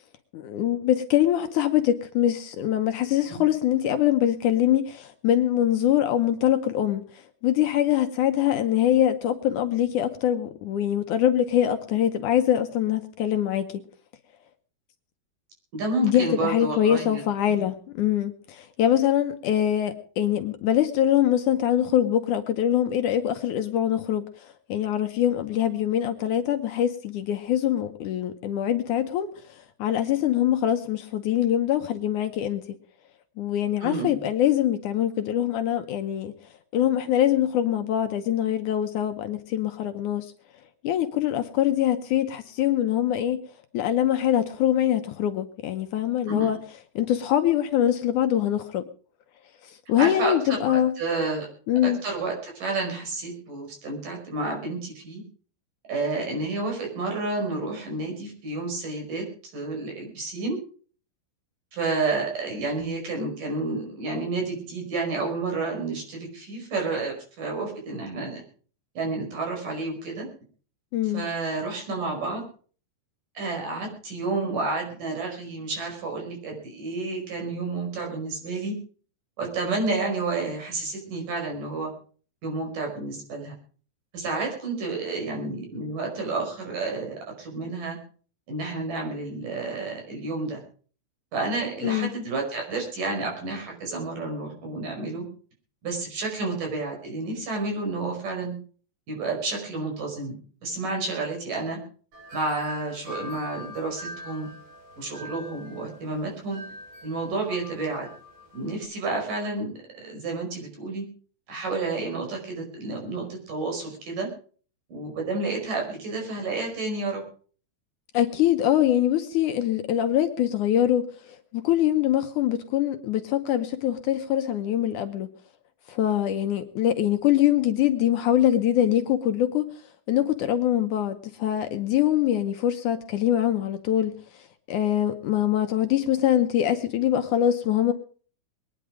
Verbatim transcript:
م بتتكلمي مع واحدة صاحبتِك، مش ما ما تحسسيش خالص إن أنتِ أبدًا بتتكلمي من منظور أو منطلق الأم، ودي حاجة هتساعدها إن هي تopen up ليكِ أكتر، و وتقرّب لِك هي أكتر، هي تبقى عايزة أصلًا إنها تتكلم معاكِ. ده دي ممكن هتبقى حاجة برضه والله كويسة يعني. وفعّالة، إمم، يعني مثلًا آآ، يعني ب بلاش تقولي لهم مثلًا تعالوا نخرج بكرة أو كده، قولي لهم إيه رأيكم آخر الأسبوع نخرج، يعني عرّفيهم قبليها بيومين أو تلاتة بحيث يجهّزوا المو ال المواعيد بتاعتهم، على أساس إن هُم خلاص مش فاضيين اليوم ده وخارجين معاكِ أنتِ، ويعني عارفة إمم. يبقى لازم يتعملوا كده، قولي لهم أنا يعني قولي لهم إحنا لازم نخرج مع بعض، عايزين نغيّر جو سوا بقى لنا كتير ما خرجناش، يعني كل الأفكار دي هتفيد، حسّسيهم إن هُم إيه، لأ لا محالة هتخرجوا معايا هتخرجوا، يعني فاهمة، اللي هو إمم. أنتم صحابي وإحنا نوصل لبعض وهنخرج، وهي عارفة يعني أكتر بتبقى وقت إمم، أكتر وقت فعلًا حسيت واستمتعت مع بنتي فيه، آآ إن هي وافقت مرّة نروح النادي في يوم السيدات ال البيسين، فيعني هي كان كان يعني نادي جديد يعني أول مرّة نشترك فيه، فر فوافقت إن إحنا يعني نتعرّف عليه وكده، إمم، فرُحنا مع بعض. آآ قعدت يوم وقعدنا رغي مش عارفة أقول لِك قد إيه، كان يوم ممتع بالنسبة لي، وأتمنى يعني هو حسستني فعلًا إن هو يوم ممتع بالنسبة لها. فساعات كنت آآ يعني من وقت لآخر آآ أطلب منها إن إحنا نعمل ال آه، اليوم ده، فأنا لحد إمم، دلوقتي قدرت يعني أقنعها كذا مرّة نروح ونعمله، بس بشكل متباعد. اللي نفسي أعمله إن هو فعلًا يبقى بشكل منتظم، بس مع انشغالاتي أنا، مع ش مع دراستهم وشغلهم واهتماماتهم، الموضوع بيتباعد. نفسي بقى فعلًا زي ما أنتِ بتقولي، أحاول ألاقي نقطة كده ن نقطة تواصل كده، وما دام لقيتها قبل كده فهالاقيها تاني يا رب. أكيد آه، يعني بُصّي ال الأولاد بيتغيّروا، وكل يوم دماغهم بتكون بتفكّر بشكل مختلف خالص عن اليوم اللي قبله، فيعني لا يعني كل يوم جديد دي محاولة جديدة ليكم كلّكم إنّكم تقربوا من بعض، فادّيهم يعني فرصة اتكلمي معاهم على طول، آآ ما ما تقعديش مثلًا تيأسي تقولي بقى خلاص ما هُم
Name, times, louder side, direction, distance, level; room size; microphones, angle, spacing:
voice 1, 0.3-7.1 7.4-13.8 16.0-29.3 29.8-32.7 33.4-36.3 36.7-40.3 40.8-43.4 43.7-46.6 47.0-48.9 49.6-50.9 51.7-52.0 70.9-71.2 91.8-92.1 118.1-125.3 125.9-129.7 130.1-134.1 134.7-137.9, left 11 dB, 70° left, 2.2 m, -23 dB
voice 2, 15.7-17.2 17.5-17.6 33.8-34.2 46.3-46.5 50.0-51.5 51.8-55.2 55.9-59.2 59.5-60.6 61.7-68.4 68.9-70.3 71.0-72.4 73.3-78.8 79.4-81.9 82.4-83.5 84.1-88.0 88.5-90.6 91.3-95.2 95.8-98.5 99.1-101.8 102.3-104.5 105.0-106.6 107.0-108.1 108.5-111.0 111.5-114.3 114.9-117.2, right 3 dB, 65° right, 6.6 m, -30 dB
Wind chime, 102.1-108.8, left 1 dB, 85° right, 8.1 m, -43 dB
22.5 x 9.9 x 5.0 m
omnidirectional pair, 4.1 m